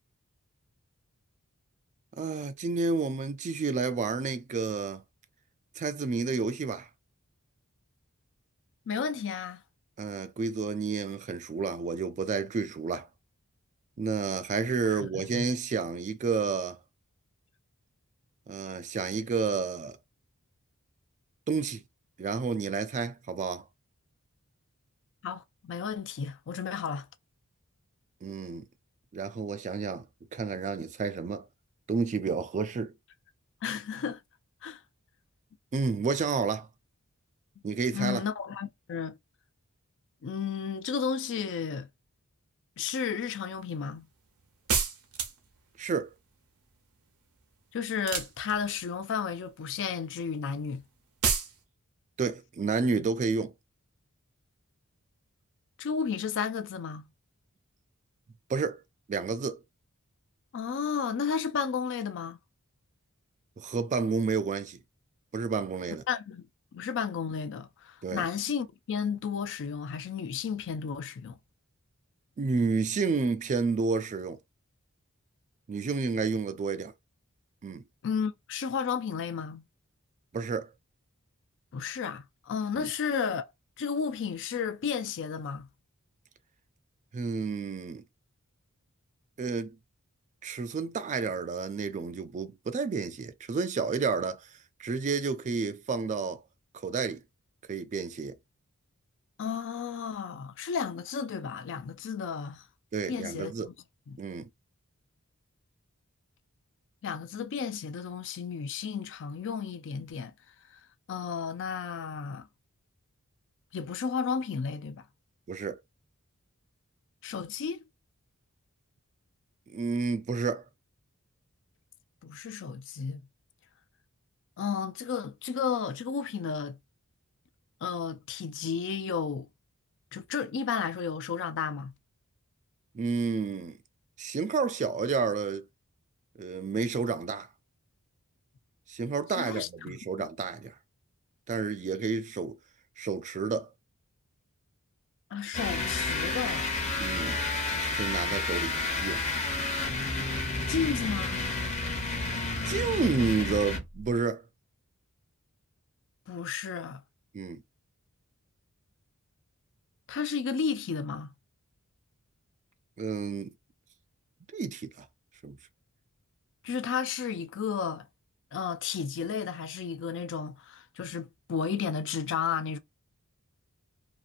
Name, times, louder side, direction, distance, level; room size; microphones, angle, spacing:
voice 1, 2.2-5.0 5.8-6.9 10.0-13.1 14.0-16.8 18.5-20.0 21.5-21.8 22.2-23.6 28.2-28.7 29.1-30.1 30.3-31.5 31.9-32.9 35.7-36.7 37.6-38.2 45.8-46.1 52.2-53.5 58.5-58.8 59.1-59.6 63.6-64.8 65.3-66.0 68.0-68.2 72.4-74.4 75.7-76.9 77.6-77.8 80.3-80.7 82.8-82.9 87.1-88.0 89.4-89.8 90.4-94.5 94.8-96.4 96.7-97.2 97.7-98.4 102.9-103.7 104.2-104.5 115.5-115.8 119.7-120.7 132.9-133.8 134.2-135.7 136.4-137.5 138.9-140.8 141.5-142.6 143.0-143.7 147.0-147.4 147.7-148.7 149.0-149.2 152.7-154.4 157.3-157.6 163.0-163.5 164.5-165.1 165.4-165.6, right 4 dB, 35° right, 0.3 m, -30 dB
voice 2, 8.9-9.6 14.8-15.4 25.2-27.1 33.6-34.2 34.6-34.8 37.9-39.2 40.2-41.9 42.8-44.1 47.7-50.8 55.8-57.1 60.5-62.4 66.1-66.4 66.7-71.4 78.0-79.6 81.7-83.4 83.8-85.7 99.4-102.7 103.1-103.7 104.1-104.2 107.0-110.3 111.1-112.5 113.7-115.0 117.2-117.8 122.2-123.2 124.6-126.8 127.8-129.5 130.1-131.9 139.4-140.3 145.3-146.7 150.7-151.4 156.3-157.0 160.1-161.3 166.6-168.1 168.5-172.8, left 6 dB, 55° left, 0.4 m, -33 dB
sound 1, 44.7-45.6 48.0-48.8 51.2-51.5, right 6 dB, 70° right, 0.7 m, -28 dB
sound 2, 145.5-154.0, left 3 dB, 30° left, 0.7 m, -31 dB
2.7 x 2.5 x 2.4 m
head